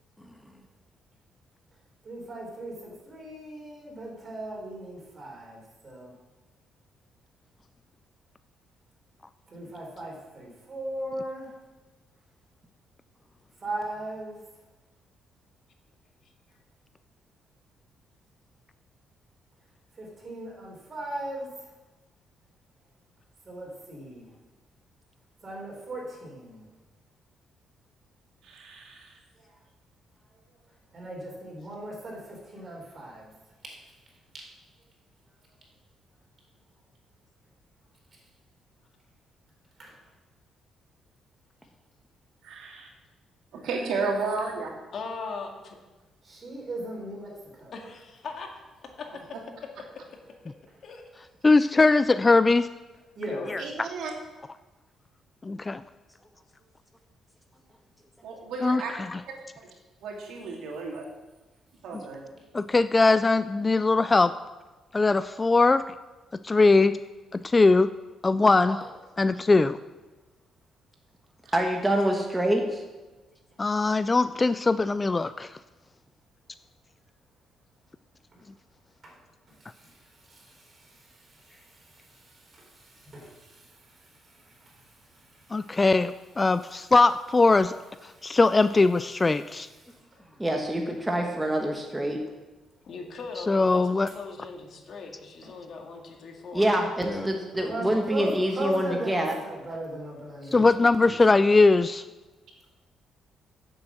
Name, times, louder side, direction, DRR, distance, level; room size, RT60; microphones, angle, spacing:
voice 1, 0.2-0.6 56.1-56.3 57.7-57.8 58.2-58.3 68.7-68.9 81.5-81.6 90.2-90.4 97.0-97.3 97.6-98.1 100.4-100.7 101.1-101.3, left 1 dB, 5° left, 3 dB, 1.5 m, -42 dB
voice 2, 2.0-6.1 9.5-11.5 13.6-14.4 20.0-21.5 23.5-24.3 25.4-26.6 29.4-29.5 30.9-33.3 39.8-39.9 46.2-47.7 53.2-53.5 79.0-79.2 79.6-85.8 88.1-88.4 89.8-89.9 97.6-100.6, right 1 dB, 40° right, -2 dB, 4.5 m, -38 dB
voice 3, 28.4-29.2 42.4-42.9 43.5-44.7 53.6-54.1 58.2-58.9 60.0-61.0 61.8-62.3 71.5-71.6, right 4 dB, 80° right, 0 dB, 2.5 m, -33 dB
voice 4, 44.9-45.8 47.7-48.5 49.0-49.2 50.8-51.0 53.3-53.6 92.8-96.7, left 4 dB, 60° left, 2 dB, 2.0 m, -39 dB
voice 5, 51.4-52.7 53.5-53.6 55.4-55.8 58.6-58.8 59.1-59.2 62.5-64.3 64.9-65.8 66.4-67.0 67.3-67.9 68.2-68.8 69.2-69.8 73.6-75.6 85.5-87.7 88.0-89.7 93.5-94.1 100.5-102.0, left 3 dB, 25° left, 14 dB, 0.3 m, -21 dB
voice 6, 71.5-72.8 90.4-92.2 96.5-99.3, right 1 dB, 10° right, 2 dB, 1.3 m, -26 dB
8.7 x 7.7 x 7.7 m, 1.2 s
cardioid pair, 90°, 0 cm